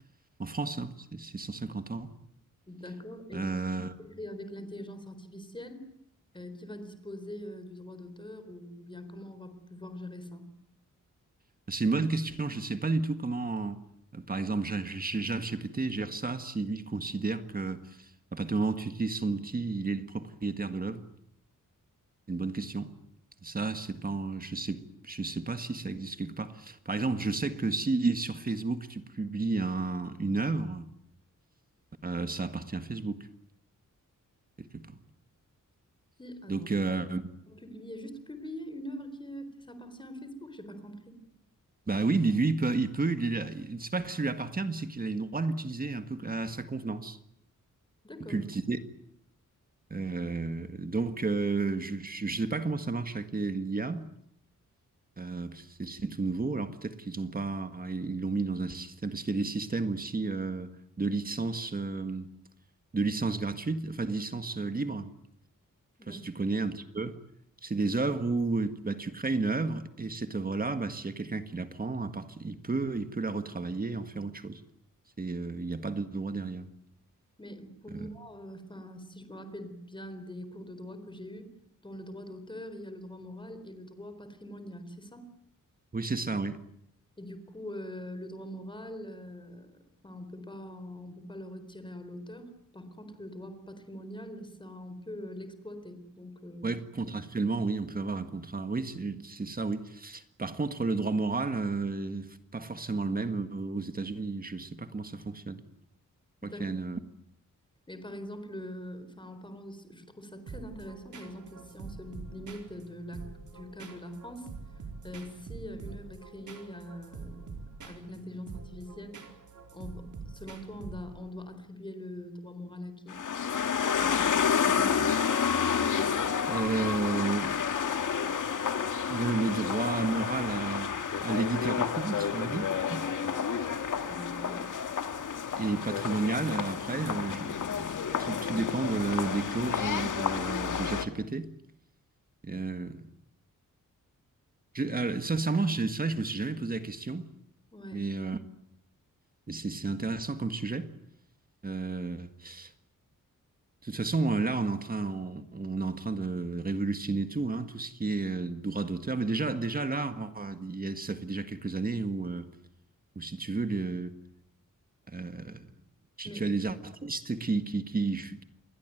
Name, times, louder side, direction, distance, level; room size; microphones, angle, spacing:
voice 1, 0.4-2.1 3.3-3.9 11.7-13.8 14.1-21.0 22.3-22.9 23.4-30.9 32.0-33.3 34.6-34.9 36.5-37.2 41.9-47.2 48.2-48.8 49.9-54.0 55.2-60.7 61.0-62.3 62.9-65.1 66.1-67.2 67.6-74.6 75.2-76.7 77.9-78.1 85.9-86.6 96.6-105.6 106.4-107.0 126.5-127.6 129.1-133.0 135.5-137.9 138.2-141.5 142.4-143.1 144.7-147.3 147.9-148.4 149.5-150.9 151.6-152.7 153.8-162.5 163.1-164.1 165.1-165.7 166.2-168.4, right 3 dB, 25° right, 1.7 m, -32 dB
voice 2, 2.7-3.5 4.0-5.9 6.3-10.5 36.2-36.7 37.5-41.2 48.0-48.4 66.0-66.2 77.4-81.5 81.8-85.3 87.2-89.8 90.0-96.8 106.4-106.8 107.9-119.3 119.7-123.2 124.0-125.2 134.1-134.7 147.7-148.1 166.2-166.5, left 1 dB, 15° left, 4.0 m, -43 dB
sound 1, 110.5-121.3, right 4 dB, 65° right, 4.5 m, -45 dB
sound 2, 123.1-141.1, left 7 dB, 70° left, 1.9 m, -30 dB
28.5 x 22.0 x 9.3 m
wide cardioid pair, 155°, 32 cm